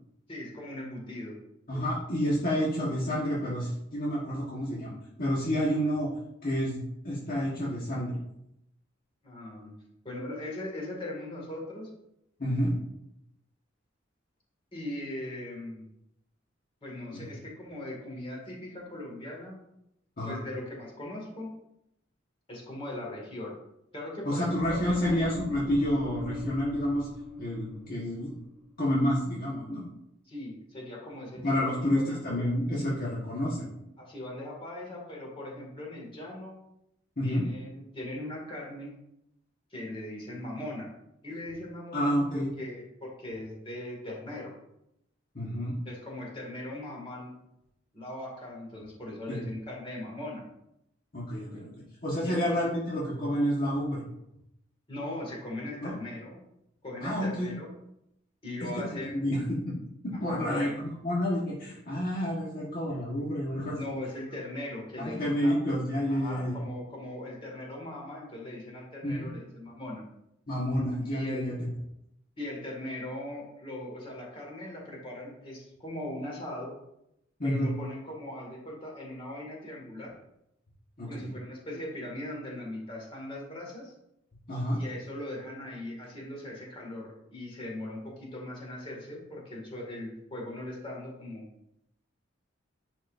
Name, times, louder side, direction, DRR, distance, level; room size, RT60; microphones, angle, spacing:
voice 1, 0.3-1.4 9.2-9.7 10.0-11.9 14.7-15.9 16.8-19.6 20.2-21.5 22.5-23.5 23.9-25.2 30.2-32.0 34.0-36.6 37.2-38.9 39.7-40.9 41.2-44.5 45.8-47.4 47.9-50.4 52.2-52.5 54.9-56.4 56.8-57.7 58.4-59.2 60.2-60.7 63.7-65.6 66.1-70.0 71.0-71.5 72.4-76.7 77.4-80.1 81.0-83.9 84.7-91.4, left 1 dB, 30° left, -2 dB, 2.3 m, -39 dB
voice 2, 1.7-6.1 6.4-8.1 12.4-12.7 17.1-17.2 20.2-20.4 24.2-27.1 27.4-28.3 28.8-29.8 31.4-33.7 37.2-37.4 41.9-42.5 45.3-45.8 49.3-49.4 51.1-51.7 52.0-54.0 55.8-55.9 57.0-57.5 58.6-59.7 60.0-63.9 65.0-66.6 69.0-69.3 70.5-71.7 77.4-77.8 81.0-81.3 84.5-84.8, equal, 50° left, -6 dB, 1.5 m, -29 dB
sound 1, 24.6-28.1 28.3-28.7, left 4 dB, 5° left, 2.7 m, -40 dB
11.0 x 4.3 x 2.7 m, 0.80 s
head